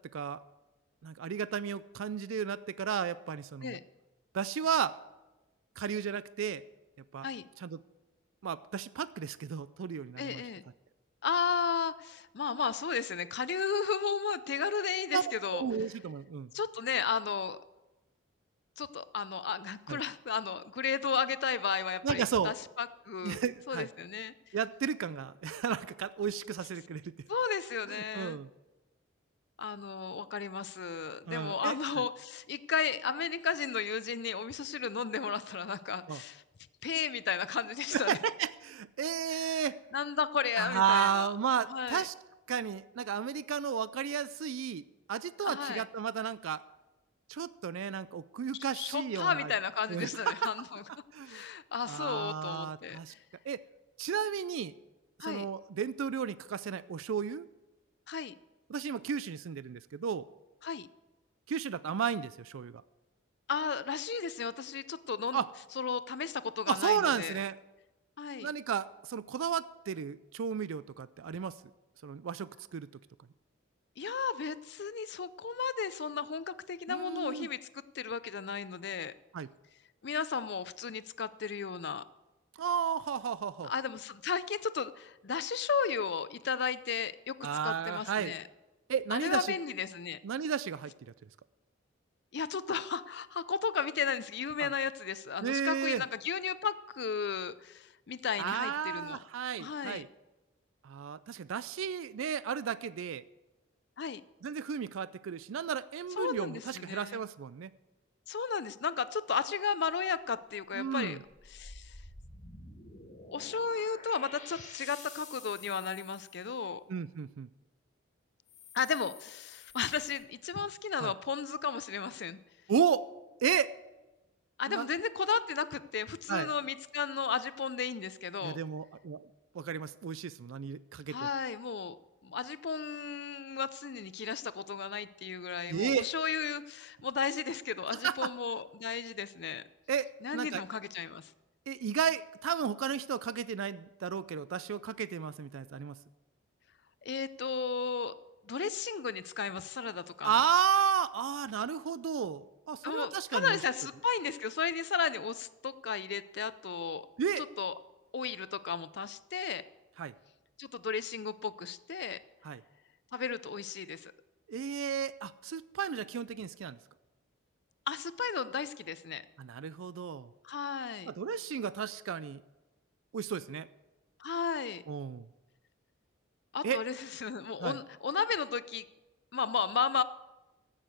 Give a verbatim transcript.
てか、なんかありがたみを感じるようになってから、やっぱりその、ええ。出汁は顆粒じゃなくて、やっぱはい。ちゃんと、まあ、出汁パックですけど、取るようになええりました、ええ。ああ、まあまあ、そうですよね。顆粒も、まあ、手軽でいいであ、すけど、うん、美味しいと思う。うん。ちょっとね、あのちょっと、あの、あ、がはい。クラあの、グレードを上げたい場合はやっなんかぱり出汁パッそう、クそうではい。すよね。やってる感が、なんか、か美味しくさせてくれるっていう。そうですよね。うん。あの、分かります。ではい。も、あえはい。の、一回アメリカ人の友人にお味噌汁飲んでもらったら、なんか、あ。ペーみたいな感じでしたね。ええ！なんだこりゃみたいな。ああ、まあ、確はい。かに、なんかアメリカの分かりやすい、味とあ、は違はい。ったまたなんか、ちょっとね、なんか奥ゆかししょっいような味。ぱみたいな感じうん。でしたね、反応が。あ、そうと思っああ、て。確かえ、ちなみに、そはい。の伝統料理に欠かせないお醤油？はい。私今九州に住んでるんですけど、はい。九州だと甘いんですよ、醤油が。ああ、らしいですよ。私ちょっとのんあ。その、試したことあ、がないそうなんすので。ね。はい。何かそのこだわってる調味料とかってあります？その和食作る時とかに。いや、別にそこまでそんな本格的うなものをーん。日々作ってるわけじゃないので、はい。皆さんも普通に使ってるようなああ、はあはあはあはあ。あ、でも、そ最近ちょっと出汁醤油をいただいてよく使ってああ、はい。ますね。え、あれ何出汁は便利ですね。何出汁が入ってるやつですか？いや、ちょっと、は箱とか見てないんですけど、有名はなやつです。あい。の、四角いなんかへえ。牛乳パックみたいに入ってるの。ああ、はいはい。はい。ああ、確かに出汁ね、あるだけで、はい。全然風味変わってくるし、なんなら塩分量もそうなんです確か減らせまね。すもんね。そうなんです。なんかちょっと味がまろやかっていうか、うやっぱりん。お醤油とはまたちょっと違った角度にはなりますけど。うん、ふんふん。あ、でも、私一番好きなのはい。はポン酢かもしれません。お！え！あ、でもな全然こだわってなくって、普はい。通のミツカンの味ぽんでいいんですけいや、でど。も、あ、わ分かります。美味しいですもん、何かけても。はい、もう、味ぽんは常に切らしたことがないっていうぐらい、もうおえ！醤油も大事ですけど、味ぽんも大事ですね。え、なんか何にでもかけちゃいます。え、意外多分他の人はかけてないだろうけど、私はかけてますみたいなやつあります？えっと、ドレッシングに使います、サラダとかの。ああ、ああ、なるほど。あ、それはあの、確かにただでさえ酸っ美味しそうです。ぱいんですけど、それにさらにお酢とか入れて、あと、ちょっえ！とオイルとかも足して、はい。ちょっとドレッシングっぽくして、はい。食べると美味しいです。ええ、あ、酸っぱいのじゃ基本的に好きなんですか？あ、酸っぱいの大好きですあ、ね。なるほど。あ、はい。ドレッシングは確かに美味しそうですね。はい。うん。あとあれえですよね、もう、おんはい。お鍋の時、まあまあ、まあまあ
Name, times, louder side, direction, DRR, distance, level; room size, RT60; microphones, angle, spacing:
voice 1, 1.0-3.8 4.3-4.9 5.8-6.6 7.1-7.3 7.6-7.8 8.4-10.4 15.1-16.5 19.9-20.0 22.0-22.5 23.2-23.9 24.5-27.1 27.9-28.5 31.3-32.0 36.1-36.2 37.9-39.8 40.6-42.1 42.5-46.6 47.3-49.5 49.9-50.5 51.1-51.5 51.9-53.1 53.5-53.6 54.0-54.7 55.2-57.5 58.7-60.2 61.5-62.8 65.3-65.5 66.7-67.6 68.4-71.6 72.0-72.9 76.9-77.5 79.3-79.5 82.6-83.7 87.4-88.3 88.9-89.5 90.2-90.9 94.6-94.7 95.4-96.0 98.4-100.1 100.8-103.2 104.4-107.7 110.7-111.2 116.9-117.5 121.0-121.1 122.7-123.1 123.4-123.7 124.7-124.9 126.3-126.5 128.4-129.3 129.5-131.3 135.7-136.1 137.9-138.1 139.9-140.6 141.7-146.0 150.2-153.6 157.2-157.5 160.0-160.1 162.4-162.6 164.5-166.8 169.4-170.3 171.1-172.4 173.1-173.7 174.9-175.3 176.6-176.8 177.6-177.8, right 7 dB, 85° right, 17 dB, 0.4 m, -33 dB
voice 2, 10.2-10.6 11.2-15.6 16.5-17.6 18.8-23.4 23.7-24.3 27.3-28.4 29.6-36.4 36.8-38.2 39.3-39.5 39.9-41.3 41.7-42.1 45.4-45.8 48.7-50.8 51.3-53.2 55.2-55.4 58.1-58.3 60.6-60.9 63.5-65.4 65.8-67.4 68.2-68.5 74.0-77.6 77.9-79.1 80.0-82.0 83.6-87.3 87.6-88.4 89.1-90.2 92.3-99.2 99.6-100.0 104.0-104.2 106.2-107.2 108.3-111.2 111.5-111.9 113.3-116.8 118.7-122.4 124.6-128.6 131.1-132.0 132.2-139.6 140.2-141.3 147.0-148.1 148.4-150.3 152.8-157.1 157.4-157.7 158.1-159.6 160.6-162.2 163.1-164.1 167.9-169.2 170.4-171.1 174.2-174.8 176.5-178.8 179.3-180.0, left 6 dB, 55° left, 16 dB, 0.5 m, -34 dB
sound 1, 111.3-116.4 118.5-120.2, left 4 dB, 35° left, 1.7 m, -50 dB
15.0 x 6.6 x 7.7 m, 1.1 s
head